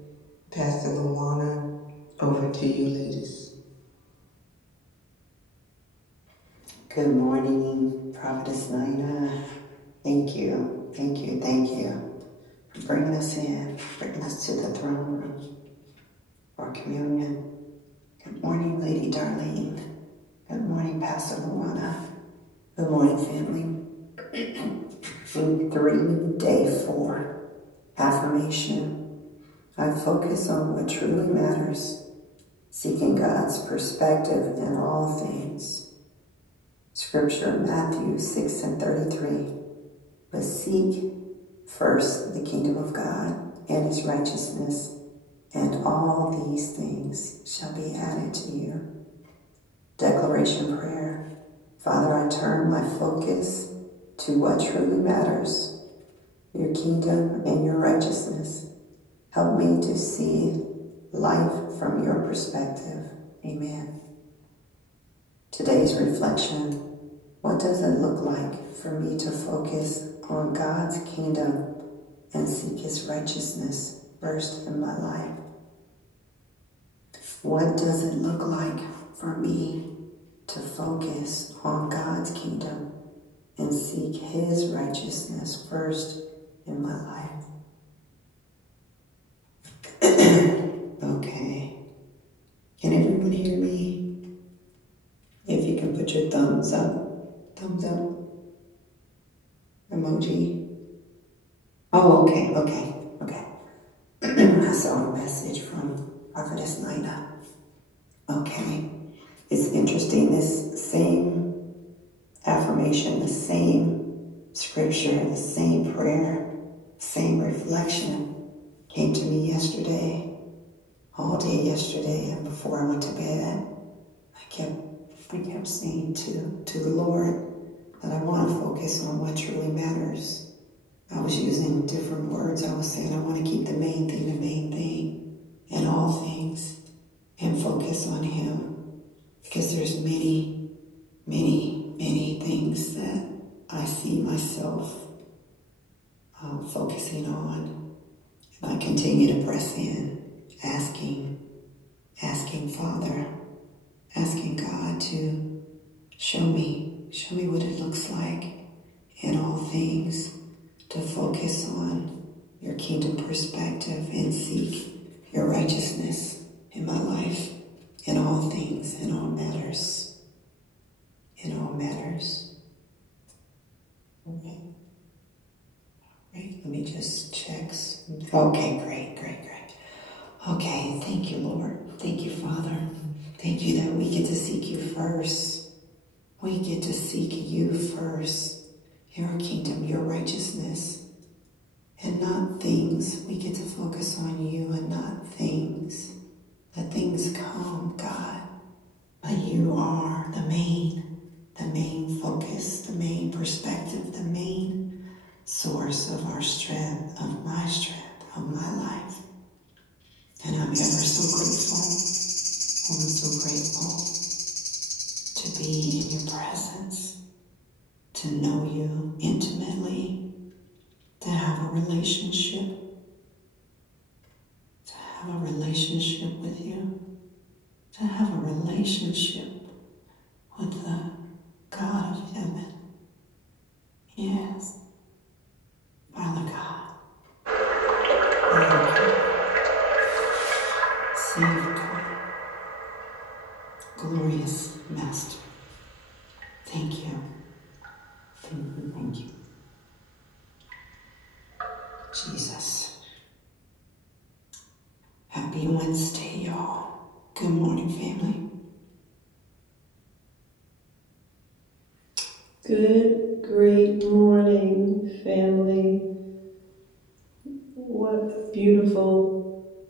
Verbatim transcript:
Pastor Luana, over to you, ladies. Good morning, Prophetess Nina. Thank you, thank you, thank you for bringing us in, bringing us to the throne room for communion. Good morning, Lady Darlene. Good morning, Pastor Luana. Good morning, family. Week three, day four, affirmation. I focus on what truly matters, seeking God's perspective in all things. Scripture, Matthew six and thirty-three. But seek first the kingdom of God and his righteousness, and all these things shall be added to you. Declaration prayer. Father, I turn my focus to what truly matters, your kingdom and your righteousness. Help me to see life from your perspective. Amen. Today's reflection. What does it look like for me to focus on God's kingdom and seek his righteousness first in my life? What does it look like for me to focus on God's kingdom and seek his righteousness first in my life? Okay. Can everyone hear me? If you can put your thumbs up, thumbs up, emoji. Oh, okay, okay, okay. I saw a message from Prophetess Nina. Okay. It's interesting, this same affirmation, the same scripture, the same prayer, same reflection came to me yesterday, all day yesterday, and before I went to bed, I kept, I kept saying to, to the Lord that I want to focus on what truly matters. I was using different words. I was saying I want to keep the main thing the main thing in all things and focus on him, because there's many, many, many things that I see myself um, focusing on. I continue to press in, asking, asking Father, asking God to show me, show me what it looks like in all things, to focus on your kingdom perspective and seek your righteousness in my life, in all things, in all matters, in all matters. Okay. Right, let me just check. Okay, great, great, great. Okay, thank you, Lord. Thank you, Father. Thank you that we get to seek you first. We get to seek you first, your kingdom, your righteousness, and not things. We get to focus on you and not things. Let things come, God, but you are the main, the main focus, the main perspective, the main source of our strength, of my strength, of my life. And I'm ever so grateful, I'm so grateful to be in your presence, to know you intimately, to have a relationship, to have a relationship with you, to have a relationship with the God of heaven. Yes. Father God, Father God, Savior God, glorious Master, thank you, thank you, thank you, Jesus. Happy Wednesday, y'all. Good morning, family. Good, great morning, family. What beautiful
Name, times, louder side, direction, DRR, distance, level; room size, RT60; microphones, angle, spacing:
voice 1, 0.5-1.6 2.2-3.5, left 1 dB, 60° left, -1 dB, 0.7 m, -26 dB
voice 2, 6.6-9.6 10.0-12.0 12.7-15.3 16.6-17.4 18.2-19.8 20.5-22.1 22.8-23.7 24.3-24.7 25.0-27.3 28.0-29.0 29.8-31.9 32.7-35.8 36.9-39.5 40.3-41.0 41.7-43.3 43.7-44.9 45.5-48.8 50.0-51.2 51.8-53.6 54.2-55.7 56.5-58.6 59.3-60.6 61.1-63.1 63.4-63.9 65.5-66.8 67.4-71.6 72.3-73.9 74.2-75.3 77.2-79.8 80.5-82.8 83.6-86.1 86.7-87.4 89.8-90.6 91.0-91.7 92.8-94.0 95.4-97.0 97.6-98.0 99.9-100.5 101.9-102.9 103.2-103.4 104.2-106.0 106.3-107.2 108.3-108.8 109.5-111.4 112.4-113.9 114.5-116.4 117.0-118.3 118.9-120.2 121.1-123.6 124.3-124.7 125.2-127.3 128.0-130.4 131.1-135.1 135.7-136.7 137.4-138.7 139.4-140.5 141.3-143.2 143.7-145.0 146.3-147.7 148.6-150.1 150.6-151.3 152.2-153.3 154.1-155.4 156.2-156.8 157.1-158.5 159.2-160.3 160.9-162.0 162.6-164.8 165.2-166.3 166.7-167.5 168.0-170.0 171.4-172.4 174.3-174.6 176.3-181.7 182.0-183.1 183.4-185.6 186.4-188.5 189.1-191.0 192.0-196.1 196.7-198.4 199.2-200.9 201.6-205.2 205.5-209.2 210.4-211.9 212.8-214.0 215.4-217.1 218.1-220.1 221.2-222.7 224.9-226.9 227.9-229.5 230.5-231.1 231.7-232.7 234.2-234.6 236.1-236.9 238.5-239.4 240.0-240.9 241.1-242.2 244.0-245.4 246.7-247.2 248.4-249.2 252.1-253.2 255.3-256.9 257.4-258.4, equal, 30° left, -5 dB, 0.9 m, -26 dB
sound 1, 210.7-216.3, left 1 dB, 10° left, 0.6 m, -27 dB
sound 2, 237.5-244.3 245.0-245.1 245.7-245.8 246.4-246.5 247.8-247.9 250.7-250.8 251.6-252.3, right 3 dB, 70° right, 0.5 m, -24 dB
voice 3, 262.6-265.9 267.8-268.2 268.5-269.2, right 2 dB, 25° right, -3 dB, 0.7 m, -20 dB
5.9 x 2.2 x 2.4 m, 1.3 s
head